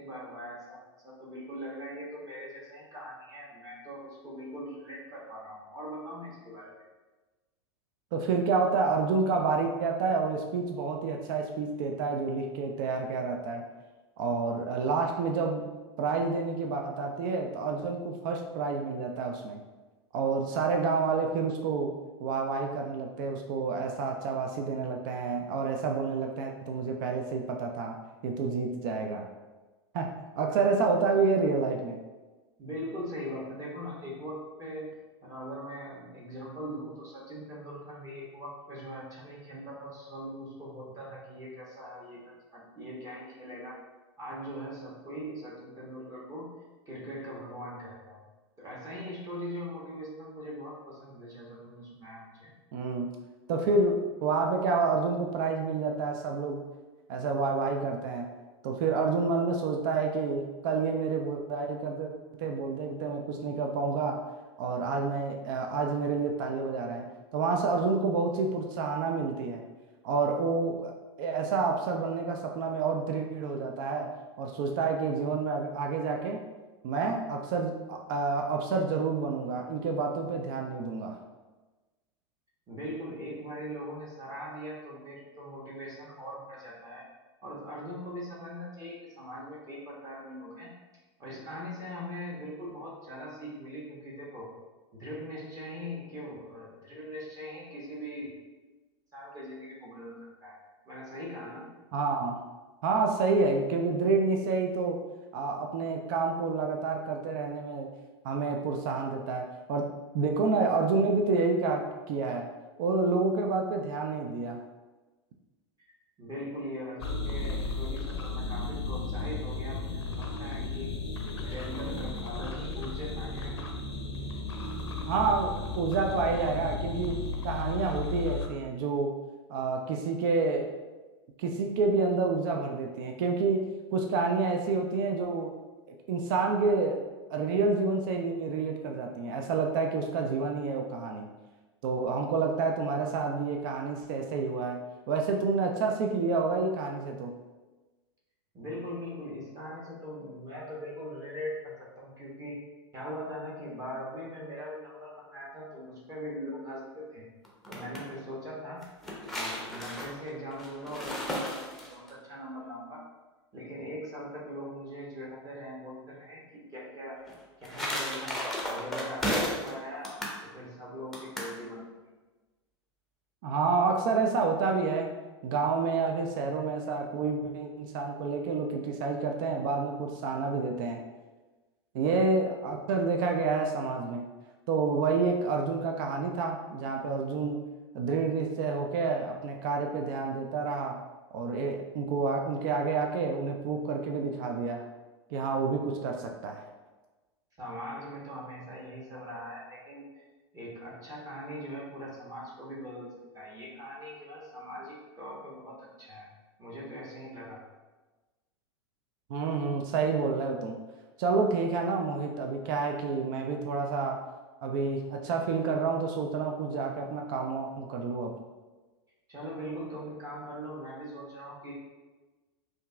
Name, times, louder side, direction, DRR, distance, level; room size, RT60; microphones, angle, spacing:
voice 1, 0.0-6.7 32.6-34.9 35.2-42.2 42.5-43.7 44.2-46.5 46.9-48.2 48.6-52.5 82.7-87.0 87.4-90.7 91.2-94.5 94.9-98.3 99.1-100.1 100.4-100.6 100.9-101.7 116.2-120.9 121.3-123.6 148.5-152.5 152.9-157.2 157.7-158.9 159.2-163.0 163.5-166.4 166.7-167.2 167.6-168.4 168.7-170.1 170.5-171.9 197.6-200.2 200.5-206.3 206.6-207.6 219.3-221.7, equal, 25° right, -5 dB, 1.1 m, -41 dB
voice 2, 8.1-13.6 14.2-15.7 16.0-19.6 20.1-28.0 28.2-29.3 29.9-30.1 30.4-32.0 52.7-53.1 53.5-56.6 57.1-58.3 58.6-64.3 64.6-69.6 70.0-70.9 71.2-76.4 76.8-81.2 101.9-102.4 102.8-105.0 105.3-107.9 108.2-109.9 110.1-112.5 112.8-114.6 125.1-129.1 129.5-130.7 131.4-135.6 136.1-137.0 137.3-141.3 141.8-144.8 145.1-147.3 173.4-175.1 175.4-181.0 181.9-184.3 184.7-187.6 187.9-191.0 191.3-194.8 195.3-196.7 209.3-210.8 211.2-214.2 214.6-218.3, right 4 dB, 45° right, 3 dB, 0.4 m, -29 dB
sound 1, 117.0-128.5, left 3 dB, 70° left, 0.6 m, -34 dB
sound 2, 157.4-158.0 158.8-162.1 167.3-169.7 170.0-170.4 171.1-171.5, equal, ahead, 0.7 m, -34 dB
5.1 x 2.5 x 2.3 m, 1.2 s
figure-of-eight pair, 90°, 15 cm